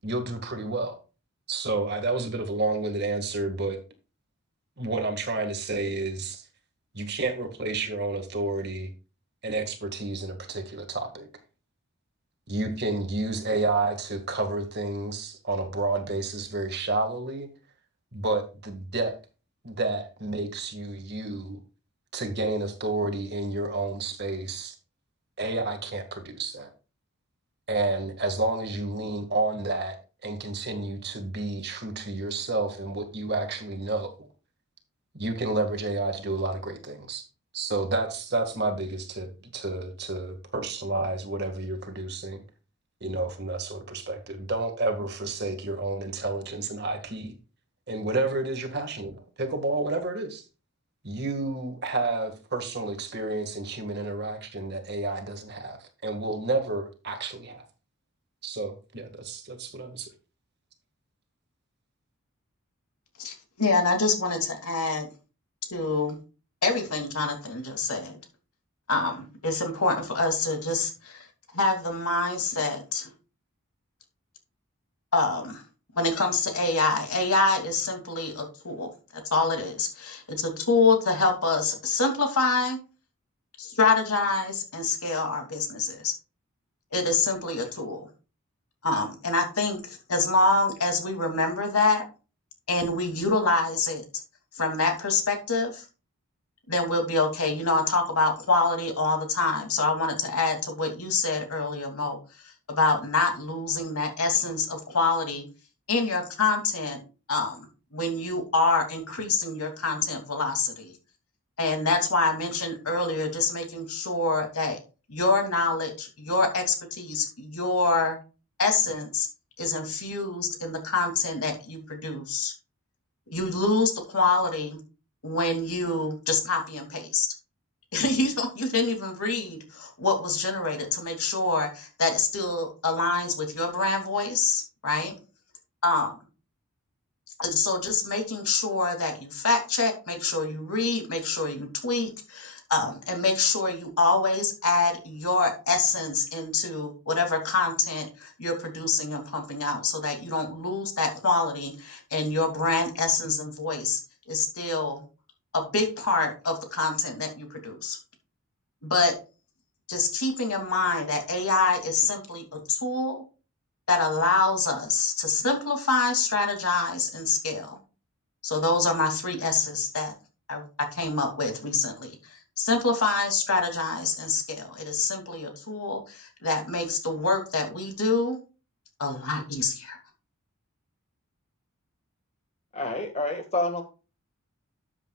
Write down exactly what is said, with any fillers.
you'll do pretty well. So I, that was a bit of a long-winded answer, but what I'm trying to say is you can't replace your own authority and expertise in a particular topic. You can use A I to cover things on a broad basis very shallowly, but the depth that makes you you to gain authority in your own space, A I can't produce that. And as long as you lean on that and continue to be true to yourself and what you actually know, you can leverage A I to do a lot of great things. So that's that's my biggest tip to to personalize whatever you're producing, you know, from that sort of perspective. Don't ever forsake your own intelligence and I P and whatever it is you're passionate about, pickleball, whatever it is. You have personal experience in human interaction that A I doesn't have and will never actually have. So yeah, that's that's what I would say. Yeah, and I just wanted to add to everything Jonathan just said. Um, it's important for us to just have the mindset um, when it comes to A I. A I is simply a tool. That's all it is. It's a tool to help us simplify, strategize, and scale our businesses. It is simply a tool. Um, and I think as long as we remember that and we utilize it from that perspective, then we'll be okay. You know, I talk about quality all the time. So I wanted to add to what you said earlier, Mo, about not losing that essence of quality in your content um, when you are increasing your content velocity. And that's why I mentioned earlier, just making sure that your knowledge, your expertise, your essence is infused in the content that you produce. You lose the quality when you just copy and paste. you don't, you didn't even read what was generated to make sure that it still aligns with your brand voice, right? Um, and so just making sure that you fact check, make sure you read, make sure you tweak, um, and make sure you always add your essence into whatever content you're producing and pumping out so that you don't lose that quality and your brand essence and voice is still a big part of the content that you produce. But just keeping in mind that A I is simply a tool that allows us to simplify, strategize, and scale. So those are my three S's that I, I came up with recently. Simplify, strategize, and scale. It is simply a tool that makes the work that we do a lot easier. All right, all right, final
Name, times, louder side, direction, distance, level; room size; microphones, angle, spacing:
voice 1, 0.0-1.0 1.5-3.8 4.8-6.5 6.9-8.9 9.4-11.3 12.5-17.5 18.1-19.2 19.6-21.6 22.1-24.8 25.4-26.7 27.7-34.3 35.1-37.3 37.5-42.4 43.0-47.3 47.9-50.5 51.0-57.6 58.4-60.1, right 2 dB, 45° right, 1.9 m, -30 dB
voice 2, 63.2-65.1 65.7-66.2 66.6-68.2 68.9-71.2 71.5-73.1 75.1-75.6 76.0-82.8 83.6-86.1 86.9-88.1 88.8-92.0 92.7-94.0 94.5-95.8 96.7-102.2 102.7-105.4 105.9-107.0 107.3-107.6 107.9-110.9 111.6-114.8 115.1-118.2 118.6-119.3 119.6-122.5 123.3-124.8 125.2-127.3 127.9-135.1 135.8-136.1 137.4-154.0 154.3-155.0 155.5-158.0 158.8-159.1 159.9-163.2 163.9-167.8 168.4-170.1 170.5-170.6 170.9-172.1 172.6-178.4 179.0-180.0, left 3 dB, 85° left, 2.7 m, -26 dB
voice 3, 182.7-183.8, left 2 dB, 30° left, 1.8 m, -28 dB
12.5 x 8.0 x 2.4 m
head